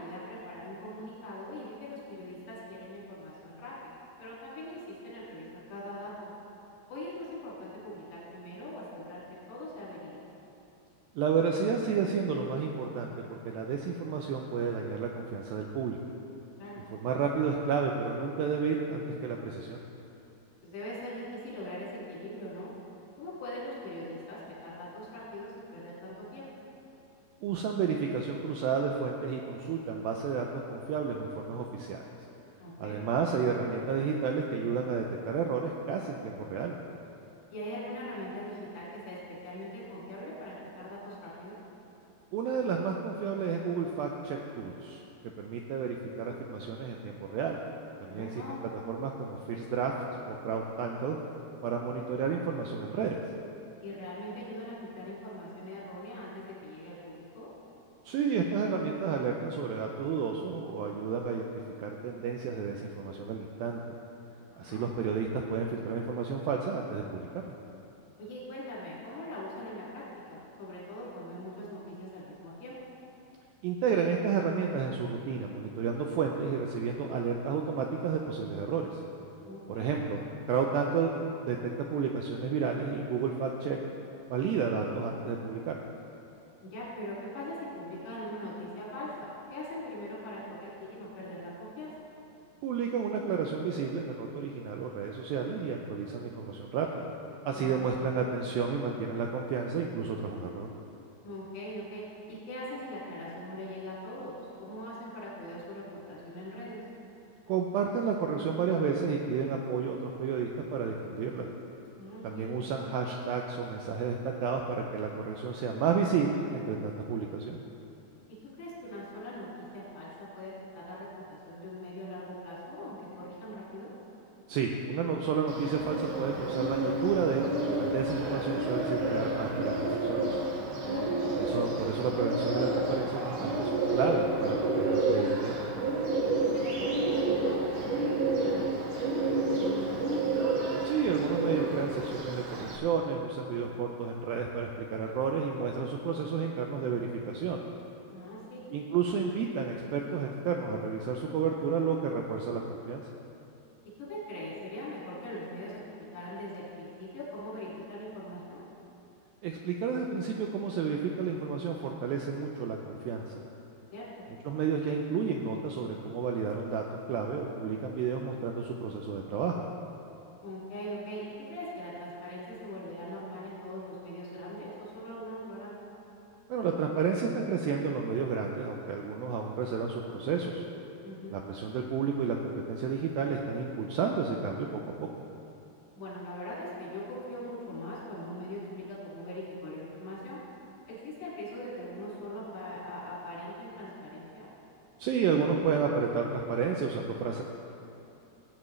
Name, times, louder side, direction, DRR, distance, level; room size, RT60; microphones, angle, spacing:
voice 1, 0.0-3.9 4.2-6.3 6.9-9.2 9.5-10.2 16.6-16.8 20.6-22.7 23.2-26.5 32.6-33.0 37.5-41.6 48.0-48.6 53.8-57.5 64.5-64.8 68.2-72.8 79.4-80.0 86.6-89.1 89.5-91.9 97.5-98.1 101.2-106.8 112.0-112.5 118.6-120.1 120.4-123.9 130.8-131.3 136.2-140.1 148.1-148.6 154.0-158.6 163.9-164.3 170.4-175.8 181.0-181.4 186.0-190.4 190.9-194.5, left 1 dB, 85° left, -7 dB, 4.5 m, -41 dB
voice 2, 11.2-16.0 16.9-19.8 27.4-32.0 32.8-36.8 42.3-45.0 45.4-47.6 48.0-48.4 48.9-49.9 50.3-51.2 51.6-53.2 58.1-61.5 61.8-63.8 64.6-67.6 73.6-79.0 79.7-80.2 80.5-81.1 81.4-83.8 84.3-85.8 92.6-97.1 97.5-100.7 107.5-111.5 112.2-117.6 124.5-129.8 130.0-130.3 131.3-135.6 140.8-147.6 148.7-153.0 159.4-163.4 164.5-169.6 176.5-180.7 181.3-184.7 185.0-185.1 195.0-197.4, right 6 dB, 90° right, 2 dB, 2.0 m, -31 dB
Bird, 125.5-142.8, right 2 dB, 75° right, 1.9 m, -30 dB
18.0 x 8.5 x 3.2 m, 2.8 s
omnidirectional pair, 4.8 m